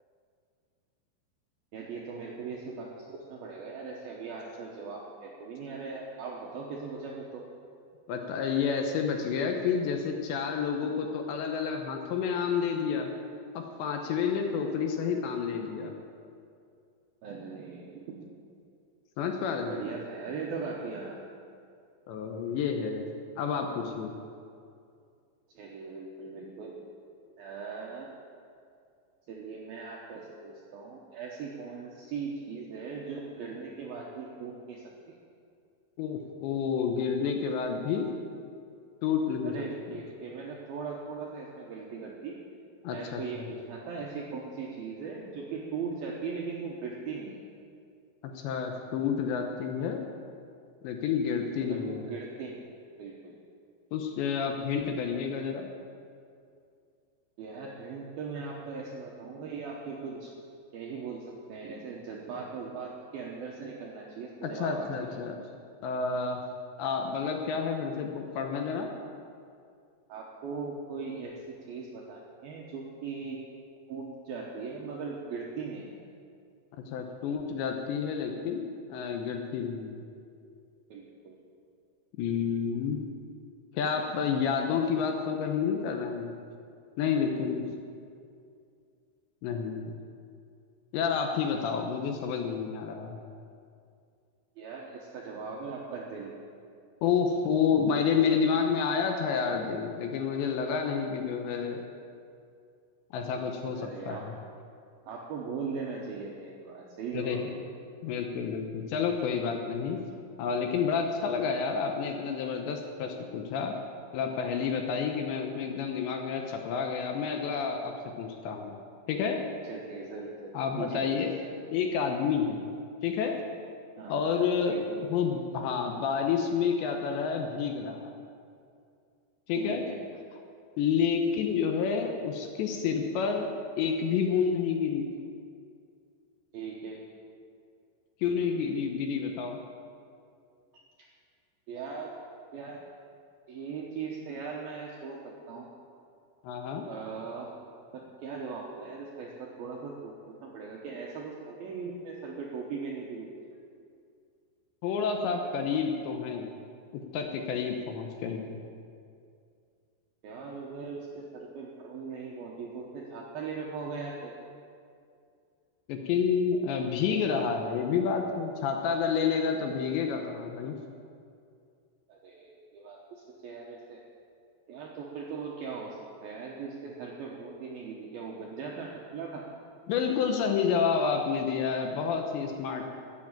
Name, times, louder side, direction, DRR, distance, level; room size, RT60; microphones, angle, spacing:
voice 1, 1.7-7.4 14.6-14.7 17.2-18.4 19.7-21.2 25.5-26.7 27.4-28.1 29.3-34.8 39.4-42.4 42.9-47.4 51.6-52.6 53.0-53.4 57.4-60.3 60.7-61.2 61.5-65.2 70.1-73.4 73.9-76.0 80.9-81.4 94.6-96.3 103.7-104.3 105.1-107.4 119.7-121.5 124.0-124.2 124.7-125.0 129.5-130.0 136.5-137.0 141.7-142.1 142.5-142.8 143.5-145.7 146.9-147.5 147.9-153.3 160.2-164.3 172.1-174.0 174.7-176.0 176.2-179.4, right 5 dB, 75° right, -2 dB, 2.2 m, -39 dB
voice 2, 8.1-13.1 13.5-15.9 19.2-19.8 22.1-23.0 23.4-24.1 36.0-38.1 39.0-40.0 42.8-43.2 48.2-50.0 50.8-52.1 53.9-55.7 64.4-65.4 65.8-66.4 66.8-68.9 76.9-80.1 82.2-83.0 83.7-86.4 87.0-87.7 89.4-90.0 90.9-93.2 97.0-101.8 103.1-104.3 107.1-107.5 108.0-110.0 110.4-113.7 114.1-118.8 119.1-119.5 120.5-121.3 121.7-122.7 123.0-123.4 124.1-124.8 125.1-128.1 129.5-129.8 130.8-133.5 133.8-135.1 138.2-139.6 146.4-146.9 154.8-156.5 156.9-158.6 165.9-170.8 179.9-182.9, left 6 dB, 75° left, 3 dB, 2.8 m, -29 dB
13.5 x 8.4 x 8.8 m, 2.4 s
omnidirectional pair, 5.7 m